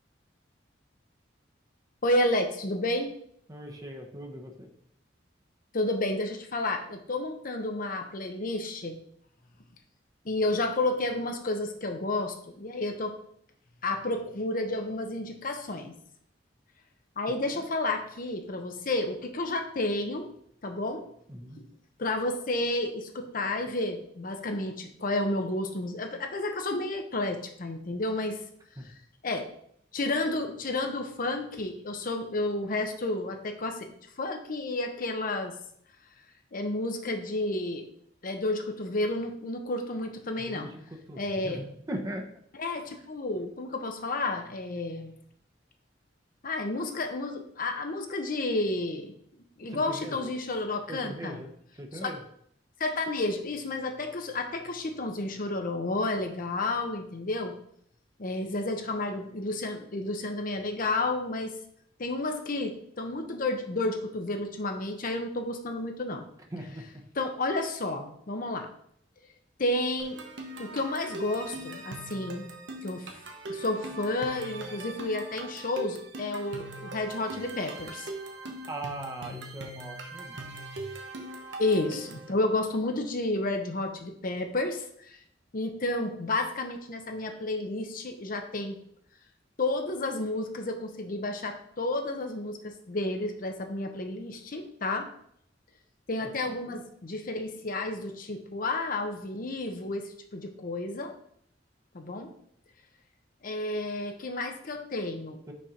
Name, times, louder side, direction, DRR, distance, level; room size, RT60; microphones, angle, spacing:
voice 1, 2.0-3.1 5.7-9.0 10.2-13.1 13.8-15.9 17.2-20.3 20.6-21.0 21.6-21.7 22.0-28.4 29.2-29.5 29.9-33.9 34.2-35.5 36.5-37.8 38.2-40.7 41.1-41.6 42.5-45.1 46.4-49.1 49.6-51.4 52.0-52.2 52.8-57.6 58.2-61.6 62.0-66.2 67.2-68.7 69.6-70.2 70.6-73.1 73.5-78.1 81.6-85.2 85.5-88.8 89.6-95.1 96.1-101.1 101.9-102.3 103.4-105.4, left 2 dB, 50° left, 5 dB, 0.8 m, -31 dB
voice 2, 3.5-4.7 21.3-21.6 28.8-28.9 40.5-42.2 49.7-50.3 50.9-52.2 66.5-66.8 78.7-80.4 96.6-96.7 105.5-105.6, right 1 dB, 20° right, 2 dB, 0.9 m, -39 dB
sound 1, 70.0-82.3, right 2 dB, 80° right, 1.0 m, -41 dB
5.4 x 4.4 x 5.0 m, 0.68 s
head